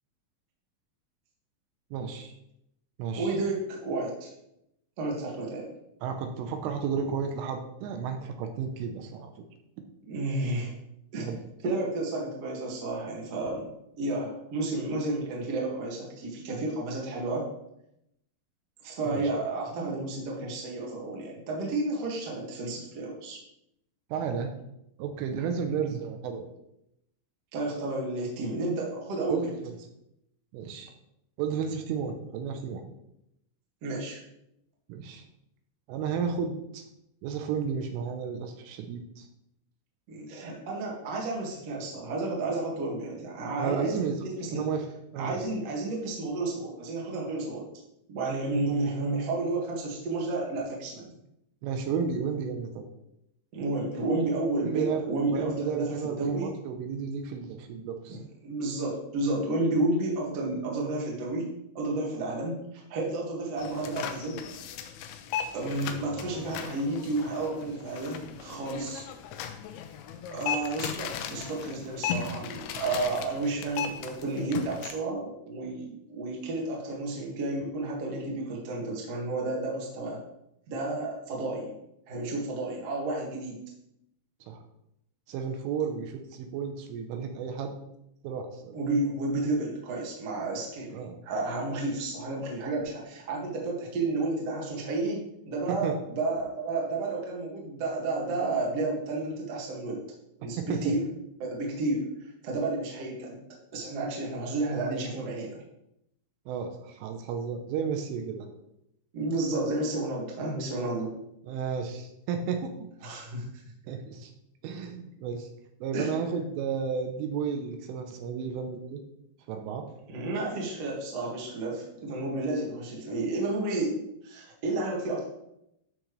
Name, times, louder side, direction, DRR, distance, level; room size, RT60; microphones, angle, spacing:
voice 1, 1.9-2.3 3.0-3.4 6.0-9.3 11.2-11.4 16.5-16.6 19.0-19.2 19.7-20.0 24.1-24.5 25.0-26.5 29.3-29.8 30.5-30.9 31.4-32.8 34.9-35.2 35.9-36.8 37.2-39.3 43.6-44.2 44.5-44.9 45.1-45.4 51.6-52.9 54.6-55.0 55.3-58.2 66.3-66.5 84.5-84.6 85.3-87.7 88.2-88.8 90.9-91.2 95.7-96.0 100.6-100.9 106.5-108.5 111.4-112.9 113.9-114.3 114.6-115.5 115.8-119.0 119.5-119.9, right 6 dB, 80° right, 5 dB, 3.3 m, -32 dB
voice 2, 3.2-4.3 5.0-5.6 10.1-10.8 11.1-11.3 11.6-13.7 14.0-17.5 18.8-23.4 27.5-29.5 33.8-34.2 40.1-44.7 45.2-47.7 48.1-51.1 53.5-56.6 58.1-61.5 61.7-64.4 65.5-69.1 70.3-80.2 80.7-81.7 82.1-83.6 88.7-100.0 100.4-101.1 101.4-102.1 102.4-103.4 103.7-105.6 109.1-111.2 113.0-113.5 115.9-116.1 120.1-124.0 124.2-125.2, right 2 dB, 45° right, -3 dB, 2.2 m, -31 dB
sound 1, 63.6-74.9, left 8 dB, 85° left, 2.9 m, -37 dB
12.5 x 6.4 x 3.3 m, 0.81 s
omnidirectional pair, 5.7 m